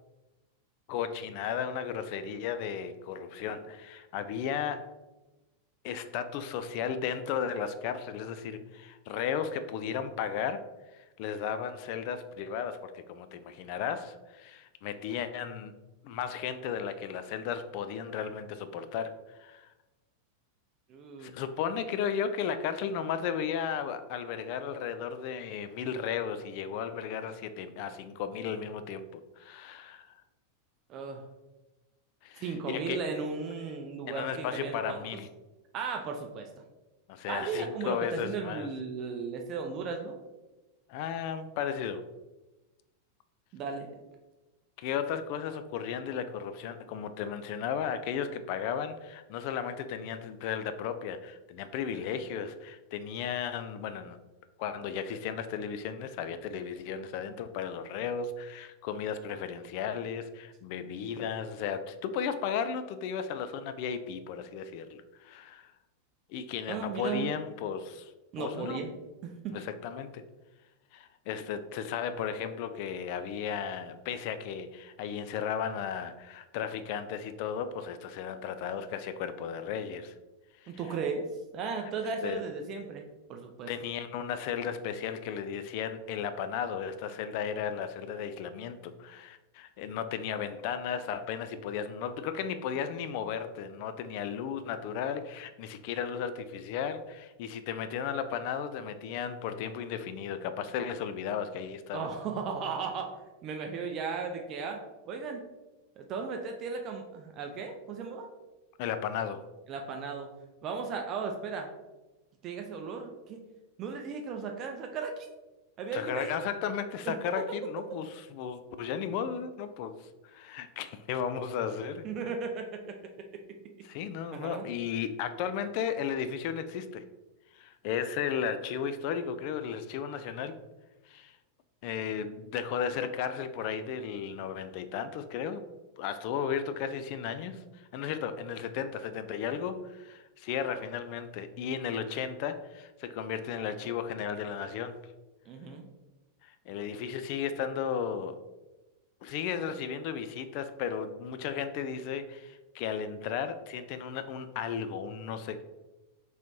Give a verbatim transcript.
cochinada, una grosería de corrupción. Había estatus social dentro de las cárceles, es decir, reos que pudieran pagar les daban celdas privadas, porque como te imaginarás, metían más gente de la que las celdas podían realmente soportar. Se Uh, supone, creo yo, que la cárcel nomás debía albergar alrededor de mil reos y llegó a albergar a siete, a cinco mil al mismo tiempo. ah, cinco Y mil en aquí, un en un lugar que espacio cabían para cuántos. mil, Ah, por supuesto. o sea, Ah, mira, como cinco lo que está haciendo veces más. el, el este de Honduras, ¿no? Ah, parecido. Dale. ¿Qué otras cosas ocurrían de la corrupción? Como te mencionaba, aquellos que pagaban no solamente tenían celda propia, tenían privilegios, tenían, bueno, no- cuando ya existían las televisiones, había televisiones adentro para los reos, comidas preferenciales, bebidas, o sea, si tú podías pagarlo, tú te ibas a la zona V I P, por así decirlo. Y quienes Ah, no mira, podían, pues, no pues podía. no, exactamente. Este, se sabe, por ejemplo, que había, pese a que allí encerraban a traficantes y todo, pues estos eran tratados casi a cuerpo de reyes. ¿Tú crees? Ah, entonces eso es Te- desde siempre, por supuesto. Tenían una celda especial que le decían el apanado. Esta celda era la celda de aislamiento. Eh, No tenía ventanas, apenas si podías, no, creo que ni podías ni moverte, no tenía luz natural, ni siquiera luz artificial, y si te metían al apanado, te metían por tiempo indefinido, capaz te les olvidabas que ahí estabas. Oh, me imagino ya de que, ah, oigan, estamos metiendo a la cam- ¿al qué? ¿Cómo se llama? El apanado. El apanado. Vamos a. Oh, espera. ¿Te llega ese olor? ¿Qué? No les dije que lo sacaran. ¿Sacar aquí? ¿Había alguien Sacar acá, ahí? exactamente, sacar aquí, no, pues, pues, pues ya ni modo, ¿no? No, pues, ¿qué vamos a hacer? Sí, no, no, Ajá. y actualmente el edificio no existe, es el archivo histórico, creo, el archivo nacional. Eh, dejó de ser cárcel por ahí del noventa y tantos, creo. Ah, estuvo abierto casi cien años. Ah, no es cierto, en el setenta, setenta y algo, cierra finalmente. Y en el ochenta se convierte en el Archivo General de la Nación. Ujú. El edificio sigue estando, sigue recibiendo visitas, pero mucha gente dice que al entrar sienten una- un algo, un no sé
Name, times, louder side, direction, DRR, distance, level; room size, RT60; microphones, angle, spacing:
voice 1, 0.9-4.9 5.8-10.6 10.9-15.8 16.0-19.7 21.2-30.1 32.2-33.0 34.0-35.3 37.1-38.7 40.9-42.1 44.8-54.2 54.6-65.7 66.3-68.1 68.4-68.8 69.5-70.2 70.9-80.1 80.6-80.7 81.8-82.4 83.7-102.1 108.8-109.4 115.9-122.1 123.8-127.0 127.5-130.6 131.1-131.4 131.8-135.6 136.0-145.0 146.4-148.4 149.2-155.6, left 7 dB, 45° left, 11 dB, 0.3 m, -35 dB
voice 2, 20.9-21.3 30.9-31.2 32.4-35.0 35.7-36.5 37.3-40.2 43.5-43.9 66.6-67.3 68.3-68.9 69.2-69.6 80.7-81.3 81.5-83.7 101.9-103.1 103.4-104.8 105.1-105.4 106.0-108.3 109.7-110.3 110.6-111.7 112.4-113.4 113.8-115.3 115.8-116.4 117.1-117.2 122.0-122.9 124.3-124.7 145.5-145.9, right 5 dB, 35° right, 3 dB, 0.4 m, -36 dB
3.1 x 3.1 x 3.9 m, 1.1 s
figure-of-eight pair, 90°, 0 cm